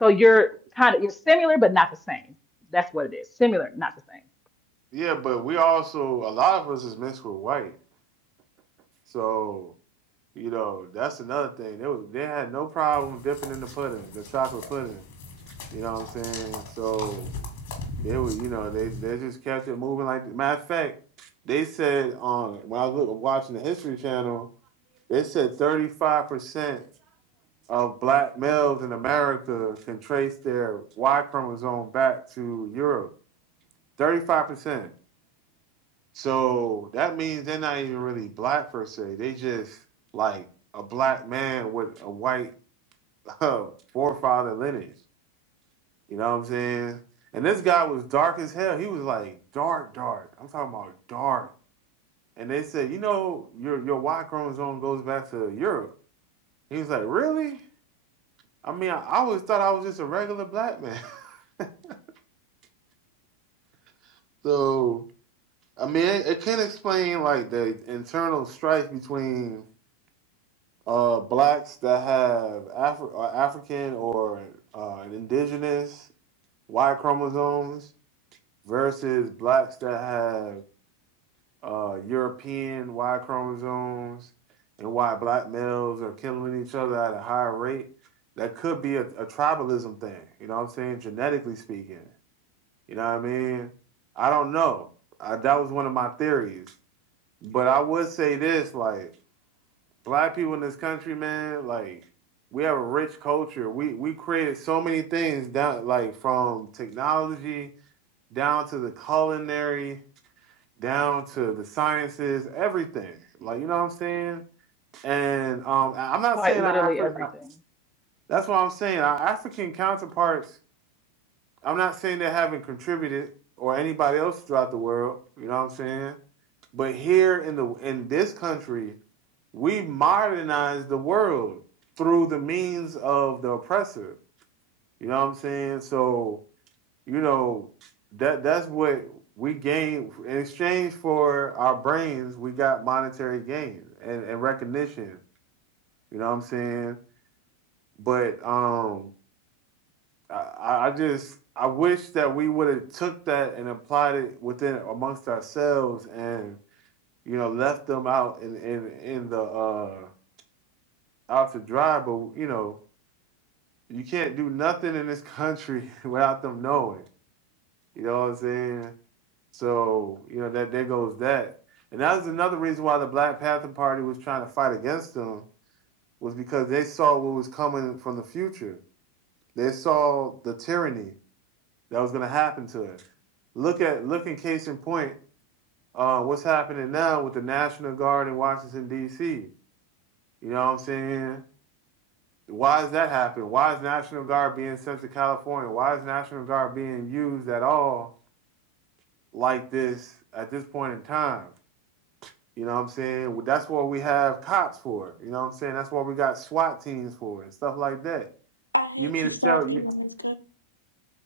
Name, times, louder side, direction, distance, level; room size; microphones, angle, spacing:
voice 1, 0.0-2.2 2.7-3.9 116.4-117.1, left 1 dB, 5° left, 0.4 m, -21 dB
voice 2, 4.9-7.7 9.1-9.7 10.4-15.0 15.7-17.3 18.0-24.5 25.1-26.9 27.7-33.1 34.0-34.9 36.1-39.8 40.1-40.4 40.7-42.5 43.3-44.9 46.1-47.0 47.3-51.5 52.4-55.9 56.7-57.6 58.6-61.9 64.4-65.0 65.8-69.6 70.9-76.1 76.7-77.9 78.7-80.6 81.6-84.3 84.8-87.8 88.4-92.0 92.9-93.7 94.2-94.9 95.2-96.7 97.4-99.1 100.1-102.0 102.5-107.7 108.3-110.0 110.8-114.4 114.9-117.3 118.3-120.4 121.6-123.3 123.6-126.2 126.7-128.9 129.5-131.6 132.0-134.2 135.0-136.4 137.1-137.7 138.1-145.2 146.1-147.0 148.0-149.1 150.3-156.6 157.3-160.1 161.3-162.7 163.9-167.0 168.0-168.9 169.5-171.5 171.9-175.4 176.2-178.8 179.6-181.1 181.9-183.0 183.6-185.1 185.9-189.5 190.4-191.4 192.5-198.1 199.3-201.5 202.2-202.3 202.6-208.3 209.0-209.8, right 8 dB, 35° right, 0.6 m, -26 dB
sound 1, 12.9-19.1, left 2 dB, 55° left, 1.7 m, -38 dB
voice 3, 208.7-210.4, left 1 dB, 85° left, 0.4 m, -26 dB
5.3 x 4.2 x 5.4 m
figure-of-eight pair, 90°, 0 cm